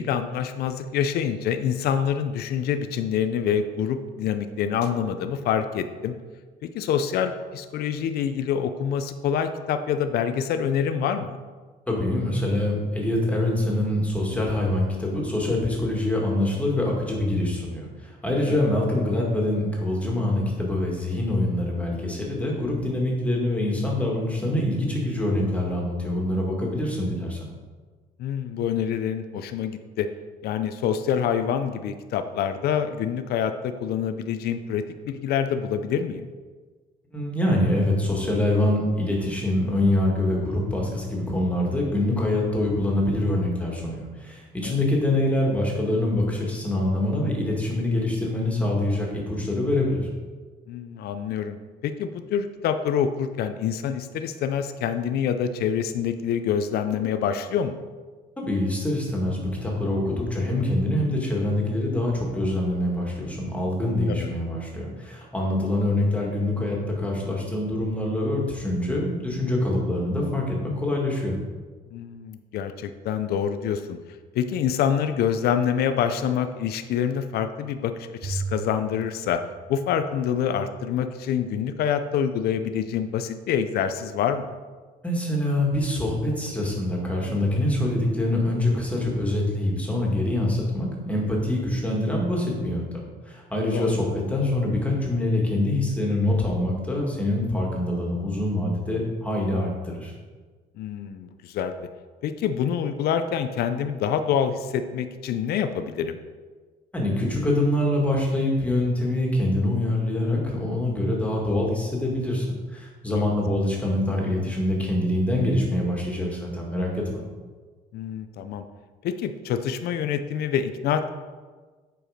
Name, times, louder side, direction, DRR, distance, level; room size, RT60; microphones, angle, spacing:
voice 1, 0.0-6.1 6.7-11.4 18.5-18.6 28.2-30.1 30.4-36.3 44.6-44.8 50.7-51.6 51.8-57.8 64.1-64.3 71.9-74.0 74.3-79.4 79.7-84.5 93.7-93.9 100.8-101.9 102.2-106.2 113.1-113.3 117.9-118.6 119.0-121.1, left 8 dB, 70° left, 9 dB, 0.6 m, -26 dB
voice 2, 11.9-27.4 37.1-50.1 58.4-71.3 85.0-100.1 106.9-112.5 112.7-117.2, left 1 dB, 10° left, -2 dB, 2.1 m, -25 dB
Bowed string instrument, 78.2-80.6, right 5 dB, 50° right, 0.9 m, -36 dB
7.7 x 4.7 x 5.0 m, 1.4 s
cardioid pair, 110°, 17 cm